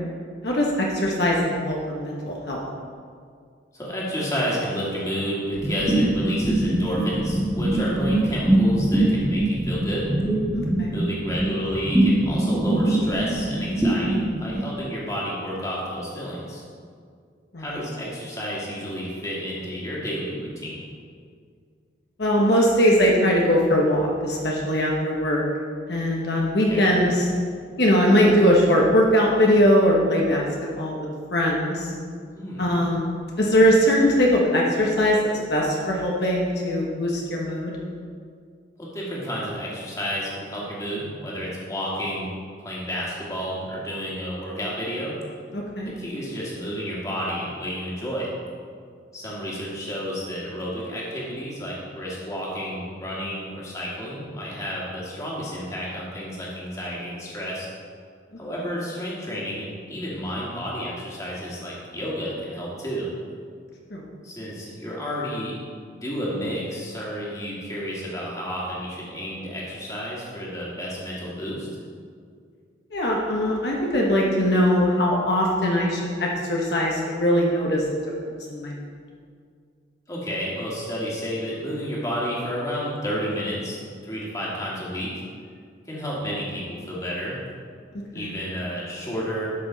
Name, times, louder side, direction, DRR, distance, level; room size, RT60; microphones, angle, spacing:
voice 1, 0.4-2.6 10.5-10.9 17.5-17.8 22.2-25.4 25.9-27.3 27.8-30.5 30.8-31.9 32.6-33.1 33.4-35.2 35.5-37.8 45.5-45.9 63.9-64.0 72.9-77.8 78.5-78.8 88.1-88.3, equal, 60° left, -2 dB, 1.1 m, -21 dB
voice 2, 3.7-10.1 10.9-16.6 17.6-20.8 26.7-26.9 32.3-32.6 38.8-42.3 42.6-45.2 45.8-48.3 49.1-57.7 58.4-63.1 64.2-65.5 65.9-71.7 80.1-83.8 84.0-85.1 85.9-87.4 88.1-89.5, equal, 15° left, -5 dB, 2.0 m, -31 dB
sound 1, 5.5-14.7, right 1 dB, 5° right, 1.6 m, -22 dB
12.0 x 6.2 x 4.0 m, 2.2 s
head